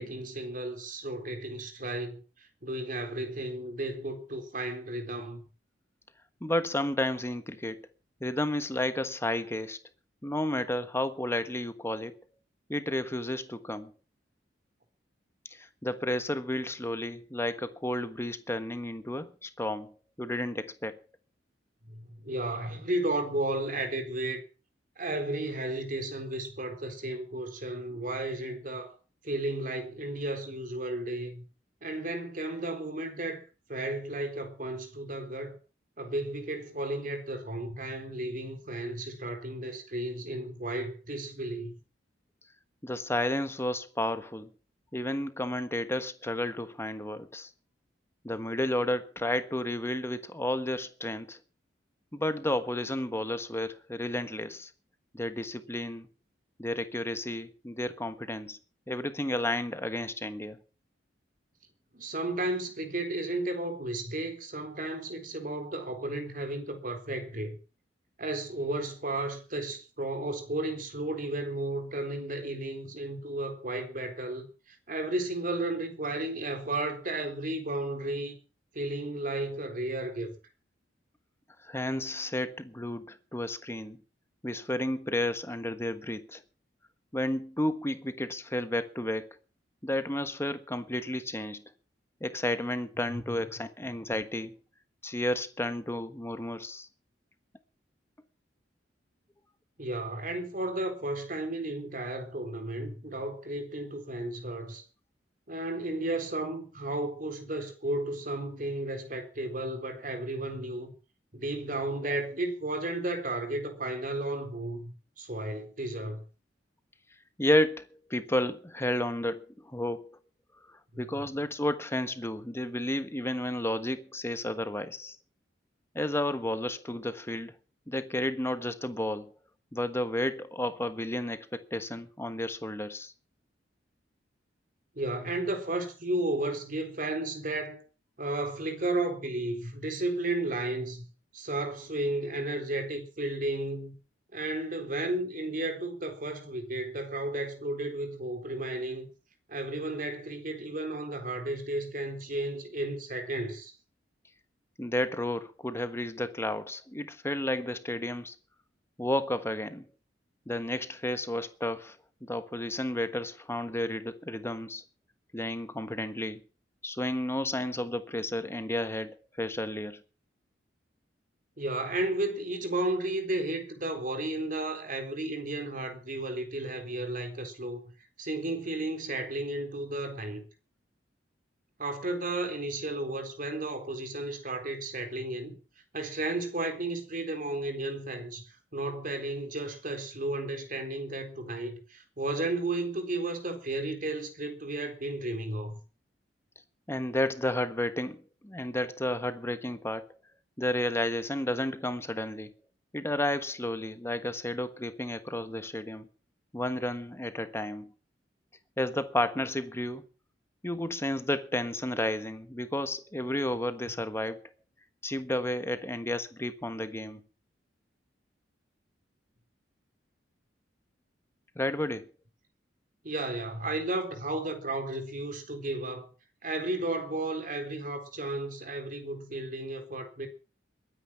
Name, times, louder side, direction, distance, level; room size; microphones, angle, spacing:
voice 1, 0.0-5.4 21.9-24.4 25.0-28.9 29.2-31.4 31.8-33.4 33.7-35.6 36.0-41.8 61.9-67.6 68.2-78.4 78.7-80.3 93.1-93.2 99.8-104.8 105.5-110.9 111.3-116.2 120.9-121.2 135.0-137.8 138.2-141.1 141.3-144.0 144.3-149.1 149.5-153.7 171.6-177.8 178.2-180.4 181.8-185.6 185.9-188.5 188.7-195.8 223.0-226.1 226.4-230.3, right 2 dB, 45° right, 3.9 m, -33 dB
voice 2, 6.4-7.8 8.2-9.8 10.2-12.2 12.7-13.9 15.5-21.0 42.8-44.5 44.9-47.5 48.2-51.4 52.1-54.7 55.1-56.1 56.6-58.6 58.9-60.6 81.6-84.0 84.4-86.4 87.1-89.4 89.8-91.6 92.2-94.5 95.0-96.9 117.4-120.2 120.7-125.2 125.9-127.5 127.9-129.3 129.7-133.1 154.8-158.3 159.0-159.9 160.5-162.0 162.2-164.8 165.3-166.4 166.8-170.0 196.9-200.1 200.6-202.5 202.9-206.1 206.5-207.9 208.8-210.0 210.6-214.5 215.0-217.2 221.5-222.1, left 1 dB, 15° left, 1.3 m, -32 dB
22.0 x 9.9 x 5.7 m
head